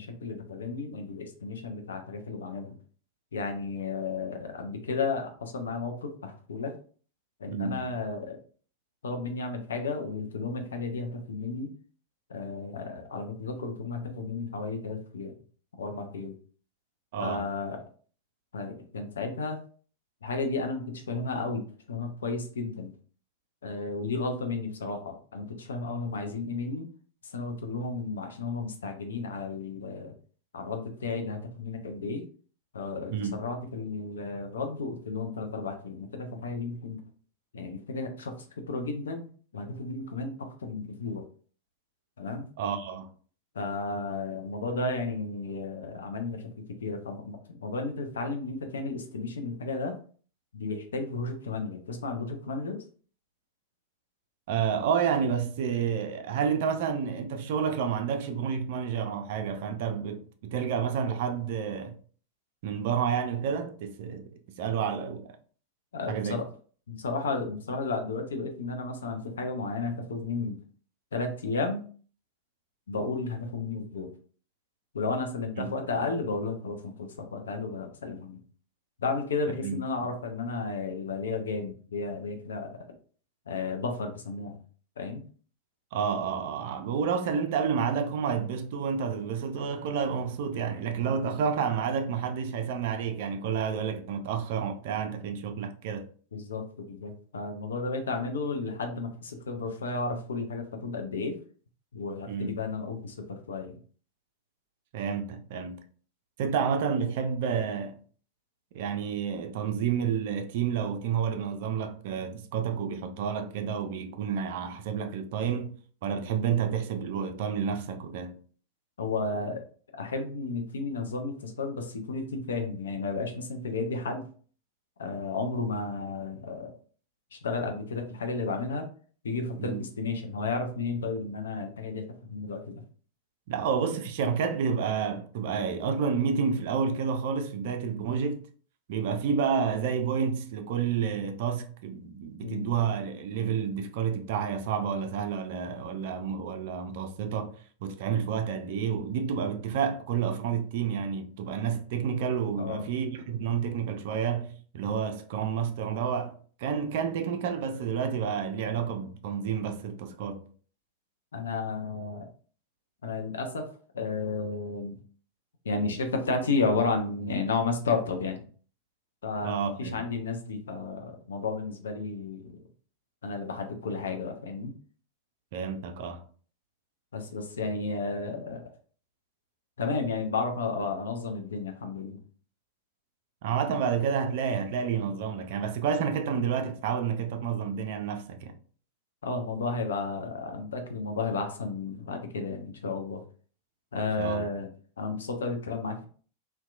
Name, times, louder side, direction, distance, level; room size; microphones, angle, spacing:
voice 1, 0.0-2.8 3.3-6.7 7.4-8.4 9.0-11.7 12.3-15.4 15.8-16.4 17.2-17.8 18.5-19.6 20.2-22.9 23.6-26.9 27.2-30.1 30.5-32.2 32.7-37.0 37.5-39.3 39.5-41.2 42.2-42.5 43.5-50.0 50.5-52.8 65.9-66.4 66.9-70.6 71.1-71.9 72.9-74.1 74.9-78.4 79.0-82.9 83.5-84.6 85.0-85.2 91.0-91.4 96.3-101.4 101.9-103.8 119.0-119.6 120.0-124.2 125.0-126.7 127.3-128.9 129.2-132.8 142.4-142.7 152.6-152.8 161.3-162.3 163.0-163.6 163.9-165.0 165.6-168.4 169.2-172.6 173.2-174.7 177.1-178.7 179.8-182.2 189.2-193.2 193.9-194.7 195.0-196.0, left 3 dB, 65° left, 0.5 m, -33 dB
voice 2, 7.5-7.9 17.1-17.4 33.1-33.4 42.6-43.1 54.5-62.0 62.6-64.3 64.6-65.4 66.1-66.4 75.6-75.7 79.6-79.8 85.9-96.1 102.3-102.6 104.9-105.8 106.4-108.0 108.7-115.7 116.0-118.4 129.6-129.8 133.5-138.4 138.9-147.5 147.8-156.3 156.6-160.5 169.4-170.0 175.5-176.2 183.4-188.5 194.2-194.5, right 7 dB, 50° right, 0.3 m, -30 dB
2.7 x 2.2 x 2.3 m
figure-of-eight pair, 90°, 0 cm